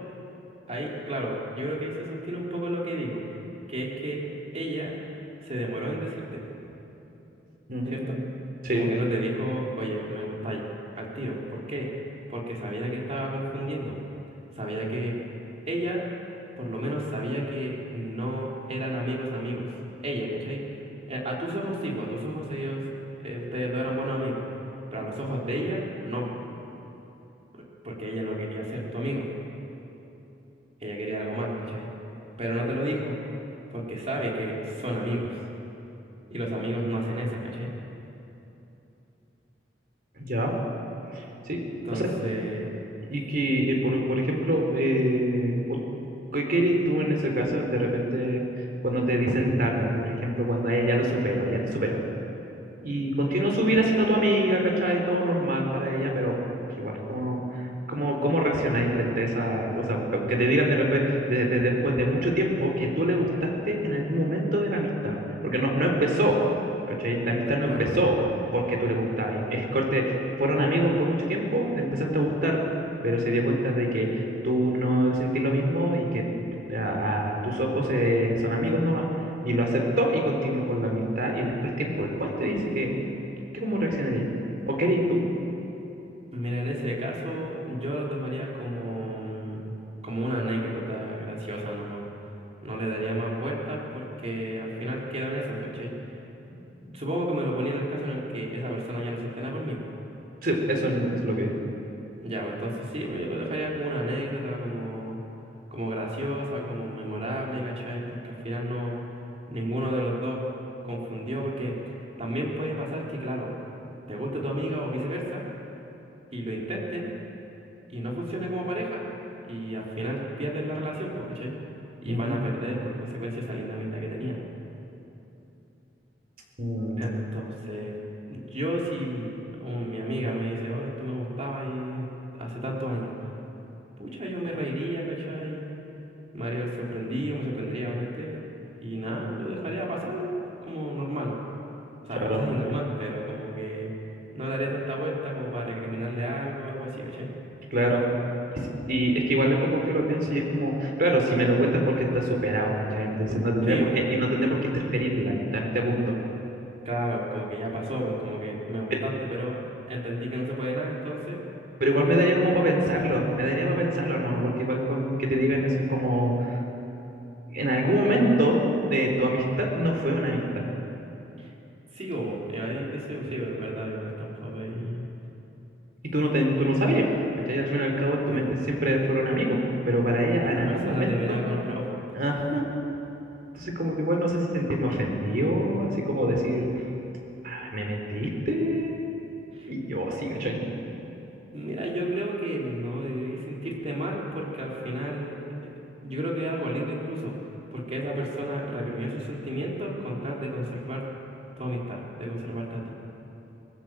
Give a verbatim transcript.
Ahí, claro, yo creo que hizo sentir un poco lo que digo, que es que ella se demoró en decírtelo, Ujú. ¿cierto? Como que no Sí, te dijo, oye, me gustáis al tiro. ¿Por qué? Porque sabía que estaba confundiendo. Sabía que ella, por lo menos, sabía que no eran amigos amigos. Ella, ¿cachai? Eh, A tus ojos sí, pues, a tus ojos ellos, eh, ustedes dos eran buenos amigos. Pero a los ojos de ella, no, po, porque ella no quería ser tu amigo. Ella quería algo más, ¿cachai? Pero no te lo dijo, porque sabe que son amigos. Y los amigos no hacen eso, ¿cachai? ya. Sí, o sea, Entonces, y que, eh, por, por ejemplo, eh, por- ¿qué querías tú en ese caso? De repente, cuando te dicen tarde, por ejemplo, cuando ella ya lo supera, ya te superó. Y continúa su vida siendo tu amiga, ¿cachai? Todo normal para ella, pero igual, ¿cómo, cómo, cómo reaccionáis frente a esa, o sea, que te digan de repente, de- de- después de mucho tiempo, que tú le gustaste en algún momento de la amistad? Porque no, no empezó, ¿cachai? La amistad no claro, empezó porque tú le gustabas. Es corte, fueron amigos por mucho tiempo, le empezaste a gustar, pero se dio cuenta de que tú no sentís lo mismo y que a, a tus ojos eh, son amigos nomás, y lo aceptó y continuó con la amistad, y después, tiempo después, te dice que, que cómo reaccionaría. ¿O qué harías tú? mira, en ese caso yo lo tomaría como, como una anécdota graciosa, no, no le daría más vueltas porque al final queda en eso, ¿cachai? Supongo que me lo ponía en el caso en el que esa persona ya no siente nada por mí, po. Sí, eso mismo, eso es lo que digo. Ya, pues entonces sí, pues yo lo dejaría como una anécdota, como, como graciosa, como memorable, ¿cachai? Porque al final no, ninguno de los dos confundió, porque también puede pasar que, claro, te guste tu amiga o viceversa, y lo intenten y no funcione como pareja, y al final pierden la relación, pues, ¿cachai? Y van a Ujú. perder por consecuencia esa linda amistad que tenían. Mm, Entonces, yo si un- mi amiga me dice, oh, esto me gustaba y hace tantos años, pucha, yo me reiría, ¿cachai? Me haría el sorprendido, me sorprendería, obviamente, y nada, lo dejaría pasar como normal. O sea, pasar claro. y normal, pero como que no le daría tanta vuelta como para recriminarle algo o algo así, ¿cachai? Claro. Y, s- y es que igual es como que lo pienso y es como, claro, si me lo cuentas porque estás superado, ¿cachai? Entonces no tendría Sí, por qué, pues. y no tendría por qué interferir en la amistad en este punto. Claro, como que ya pasó, pues como que me Pero, gustaste, pero entendí que no se puede nada, entonces, pero igual me daría como para pensarlo, me daría para pensarlo, hermano, porque igual con que te digan eso es como, en algún momento de tu amistad no fue una amistad. sigo, pues, ahí eso sí es verdad, igual tampoco ahí. Y tú no, te, tú no sabías, po, ¿cachai? Al fin y al cabo en tu Sí, mente pues. siempre fueron amigos, po, pero para ella en Esa algún persona te momento, vería con otros ojos, pues. ajá. Entonces como que igual no sé si sentirme ofendido, así como decir, "Ah, ¿me mentiste?" Y yo sí, ¿cachai? Mira, yo creo que no deberías sentirte mal porque al final, eh, yo creo que es algo lindo incluso, porque esa persona reprimió sus sentimientos con tal de conservar tu amistad, de conservarte a ti.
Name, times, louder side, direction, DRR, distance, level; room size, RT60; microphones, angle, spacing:
voice 1, 0.7-3.2 3.7-4.2 4.5-4.9 5.4-6.5 7.9-8.2 8.7-10.6 10.9-11.9 12.3-14.0 14.5-15.1 15.7-16.0 16.6-19.7 20.0-20.6 21.1-22.8 23.2-24.4 24.9-26.4 27.5-29.3 30.8-31.9 32.4-33.2 33.7-35.5 36.3-37.7 41.8-42.7 67.6-68.0 86.3-89.7 90.0-92.0 92.6-95.9 96.5-99.8 102.2-105.2 105.7-109.0 109.5-110.4 110.8-113.5 114.1-115.4 116.3-117.1 117.9-119.1 119.5-121.5 122.0-124.4 127.0-128.0 128.3-132.1 132.3-133.1 134.0-135.7 136.3-138.4 138.8-141.3 142.1-143.9 144.3-147.3 153.6-154.1 156.8-159.6 159.9-161.4 162.6-163.0 171.4-171.5 171.9-175.1 178.3-178.6 180.5-182.0 189.5-189.7 191.5-195.7 196.0-197.3 197.7-201.0 201.6-202.9, equal, 35° right, -2 dB, 4.1 m, -32 dB
voice 2, 7.7-8.0 8.6-8.9 40.2-40.5 41.1-41.6 41.9-42.1 43.1-45.8 46.3-48.4 48.8-52.0 52.8-56.3 56.8-65.2 65.4-66.4 66.9-68.1 68.5-72.6 73.0-76.2 76.7-79.1 79.4-83.0 83.5-84.3 84.7-85.2 100.4-101.5 122.1-122.3 126.6-127.0 142.2-142.4 147.7-148.0 148.5-153.8 154.1-156.1 158.9-159.0 161.8-166.6 167.5-168.6 168.8-170.6 176.1-177.0 177.4-179.6 179.9-181.4 182.1-182.7 183.5-186.6 187.4-188.9 189.7-190.6, equal, 55° right, 2 dB, 4.1 m, -25 dB
26.0 x 19.0 x 7.7 m, 3.0 s
head